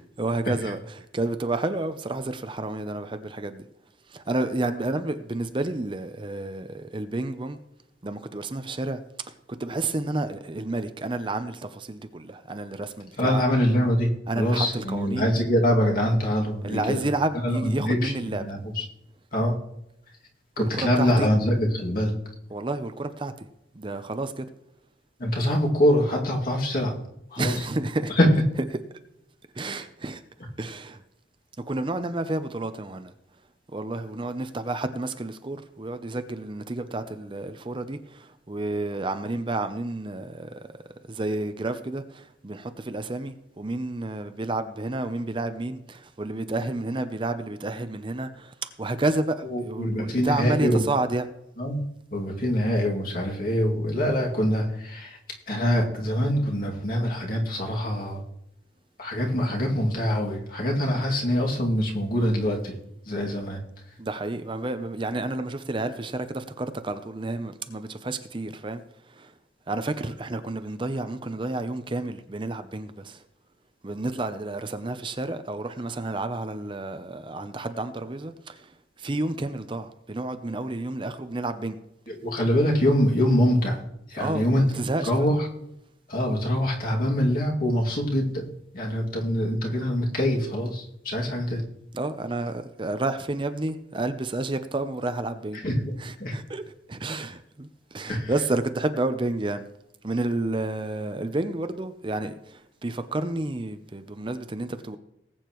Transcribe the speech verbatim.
وهكذا. كانت بتبقى حلوة أوي بصراحة، زرف الحرامية ده أنا بحب الحاجات دي. أنا يعني أنا ب- بالنسبة لي ال- آه، البينج بونج لما كنت برسمها في الشارع كنت بحس إن أنا الملك، أنا اللي عامل التفاصيل دي كلها، أنا اللي رسم انا اللي البتاع، عامل اللعبه دي أنا اللي حط خلاص، يعني اللي عايز يجي القوانين. يلعب يا جدعان تعالوا دي اللي عايز كده، انا يلعب لو يجي ما ياخد مني جيتش ما اللعبة. نلعبوش. اه، كنت والكرة تلعب على بتاعتي، مزاجك، خلي بالك. والله والكرة بتاعتي، ده خلاص كده. انت صاحب الكوره حتى ما بتعرفش تلعب خلاص. وكنا بنقعد نعمل فيها بطولات يا مهند، والله، ونقعد نفتح بقى حد ماسك السكور ويقعد يسجل النتيجة بتاعة ال- الفورة دي، وعمالين بقى عاملين آه، زي جراف كده بنحط فيه الأسامي، ومين آه، بيلعب هنا ومين بيلعب مين، واللي بيتأهل من هنا بيلعب اللي بيتأهل من هنا، وهكذا بقى، ويبقى في والبتاع عمال نهائي و... يتصاعد يعني. اه، ويبقى في نهائي ومش عارف ايه و... لا لا، كنا احنا زمان كنا بنعمل حاجات بصراحة، حاجات حاجات ممتعة أوي، حاجات أنا حاسس إن هي أصلا مش موجودة دلوقتي زي زمان. ده حقيقي، ما ب- يعني أنا لما شفت العيال في الشارع كده افتكرتك على طول، إن هي ما ما بتشوفهاش كتير، فاهم؟ أنا فاكر إحنا كنا بنضيع، ممكن نضيع يوم كامل بنلعب بينج بس، بنطلع رسمناها في الشارع او رحنا مثلا نلعبها على ال- عند حد عنده ترابيزه، في يوم كامل ضاع بنقعد من اول اليوم لاخره بنلعب بينج. وخلي بالك، يوم يوم ممتع، يعني اه، يوم ما أنت بتزهقش فعلا. بتروح، اه بتروح تعبان من اللعب ومبسوط جدا، يعني أنت أنت كده متكيف خلاص، مش عايز حاجة تاني. اه، انا رايح فين يا ابني؟ البس اشيك طقم ورايح العب بينج. بس انا كنت احب قوي البينج يعني. من ال- البينج برضو يعني بيفكرني ب- بمناسبه ان انت بتبقى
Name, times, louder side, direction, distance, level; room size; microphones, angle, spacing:
voice 1, 0.0-3.6 4.1-7.6 8.0-9.0 9.5-13.5 14.3-15.3 16.6-18.4 20.6-21.3 22.5-23.5 23.7-24.5 27.4-28.2 29.6-30.2 30.6-31.0 31.7-33.1 33.7-40.6 41.1-51.3 64.0-68.8 69.1-69.3 69.7-73.2 73.8-78.7 79.0-81.8 84.2-85.3 91.9-95.6 96.0-96.6 96.9-99.7 100.0-105.0, right 2 dB, 25° right, 0.6 m, -30 dB
voice 2, 13.2-14.1 14.4-17.1 17.4-18.8 19.3-19.5 20.6-22.1 25.2-27.0 27.3-27.5 28.1-28.3 49.5-50.9 51.6-51.8 52.1-55.2 55.5-58.2 59.0-62.8 63.0-63.6 82.1-83.8 84.1-84.6 85.1-85.5 86.1-88.5 88.7-91.6 95.6-95.9 96.2-96.4 98.1-98.3, equal, 50° left, 2.4 m, -24 dB
19.5 x 8.8 x 3.1 m
head